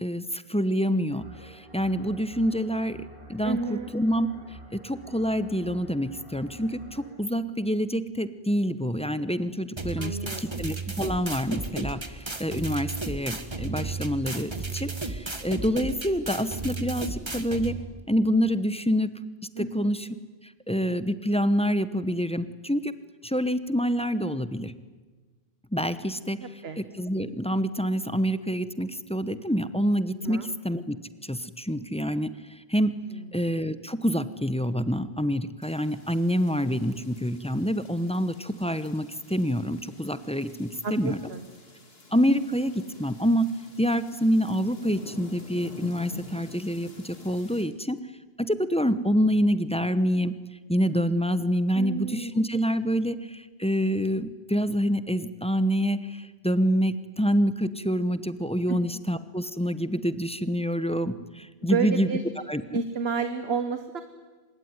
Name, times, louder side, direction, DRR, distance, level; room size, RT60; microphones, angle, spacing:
voice 1, 0.0-4.3 4.7-17.8 18.1-19.1 19.6-20.1 20.7-22.9 23.2-24.7 25.7-26.4 26.7-31.0 31.2-32.3 32.7-32.9 33.3-41.2 42.1-43.5 43.8-48.0 48.4-50.3 50.7-62.1 62.5-62.8, equal, 5° left, 13 dB, 0.9 m, -27 dB
sound 1, 1.1-7.2, right 1 dB, 60° right, 4.1 m, -48 dB
voice 2, 3.4-3.9 10.0-10.6 19.6-19.9 26.4-26.8 30.2-30.5 33.1-33.2 40.8-41.4 51.7-52.3 58.7-58.8 61.7-62.2 62.7-64.0, right 5 dB, 80° right, 9 dB, 1.6 m, -31 dB
sound 2, 9.8-17.8, right 3 dB, 25° right, 1.7 m, -34 dB
Thunder and Rain, 35.6-47.7, left 3 dB, 75° left, 3.2 m, -48 dB
25.0 x 21.5 x 9.7 m, 1.4 s
omnidirectional pair, 1.0 m